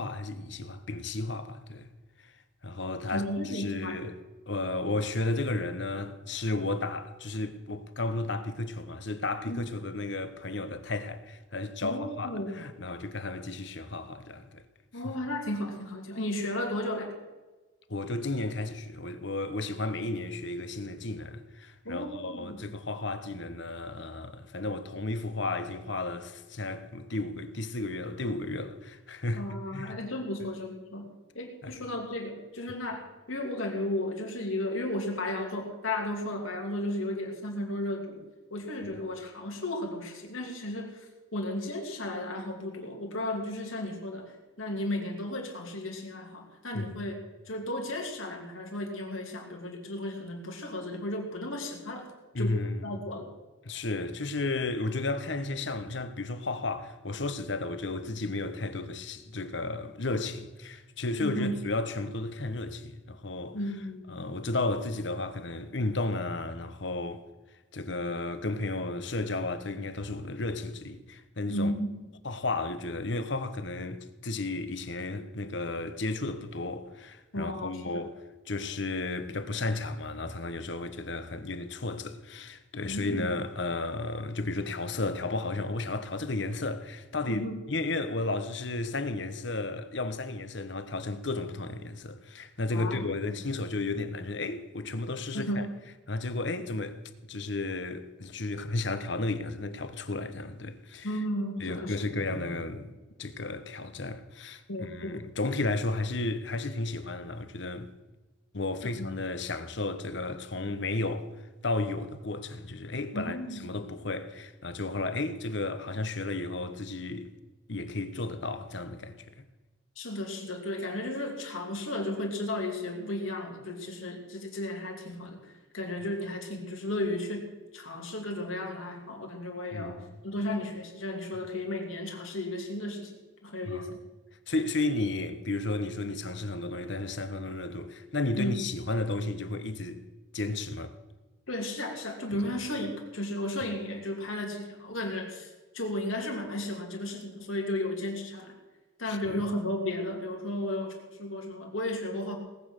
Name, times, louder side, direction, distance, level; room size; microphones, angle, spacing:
voice 1, 0.0-1.9 2.2-2.3 2.6-4.2 4.5-14.6 17.9-29.4 29.7-30.0 31.6-31.7 46.7-46.9 52.3-52.9 53.6-63.6 64.1-67.2 67.7-71.7 72.2-78.1 78.5-95.6 96.1-97.0 97.3-101.2 101.6-107.9 108.5-111.3 111.6-117.3 117.7-119.4 129.7-130.1 133.7-133.9 134.5-140.0 140.3-140.9 149.1-149.4, left 2 dB, 60° left, 1.1 m, -33 dB
voice 2, 3.1-4.0 9.5-9.8 11.8-12.5 14.9-17.1 21.8-22.6 29.3-38.2 38.5-41.0 41.3-47.2 47.5-52.1 52.4-53.3 61.2-61.6 63.5-64.2 71.5-71.9 77.3-78.0 82.8-83.3 87.3-87.6 92.7-93.1 95.3-95.7 101.0-102.3 104.7-105.2 109.0-109.1 113.1-113.7 120.0-133.1 133.4-134.0 138.3-138.6 141.5-148.5 149.0-152.4, left 1 dB, 85° left, 3.0 m, -34 dB
19.0 x 8.8 x 6.6 m
head